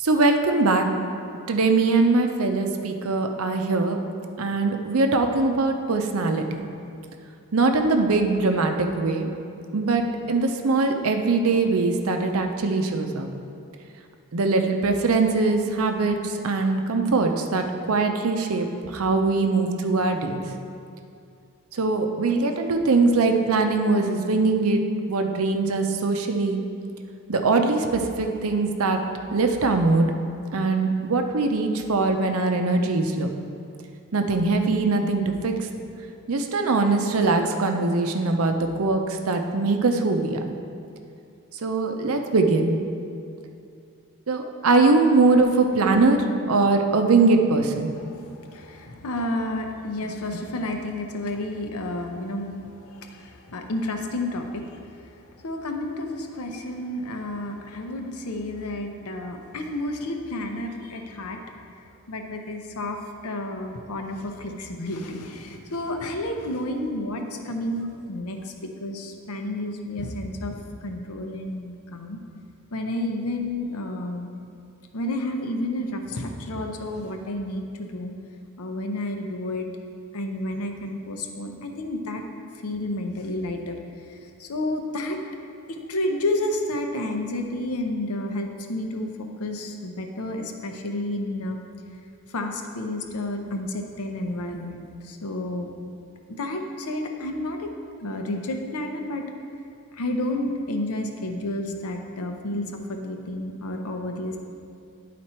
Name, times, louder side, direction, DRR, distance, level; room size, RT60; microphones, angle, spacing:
voice 1, 0.0-0.9 1.5-4.0 4.4-6.4 7.5-9.3 9.7-13.3 14.3-16.2 16.4-18.7 18.9-20.4 21.8-24.8 25.1-26.6 27.3-29.0 29.3-30.1 30.5-33.3 34.1-35.6 36.3-39.0 39.3-40.5 41.6-42.7 44.3-46.2 46.5-47.9, right 3 dB, 75° right, 5 dB, 0.6 m, -22 dB
voice 2, 47.9-54.7 55.4-61.4 62.1-63.0 63.2-72.2 72.7-74.3 74.9-78.1 78.6-79.7 80.1-82.2 82.6-83.8 84.4-85.2 85.8-91.6 92.3-95.7 96.3-97.7 98.0-99.2 100.0-104.4, left 1 dB, 80° left, 4 dB, 0.7 m, -31 dB
10.5 x 4.2 x 4.3 m, 2.5 s
head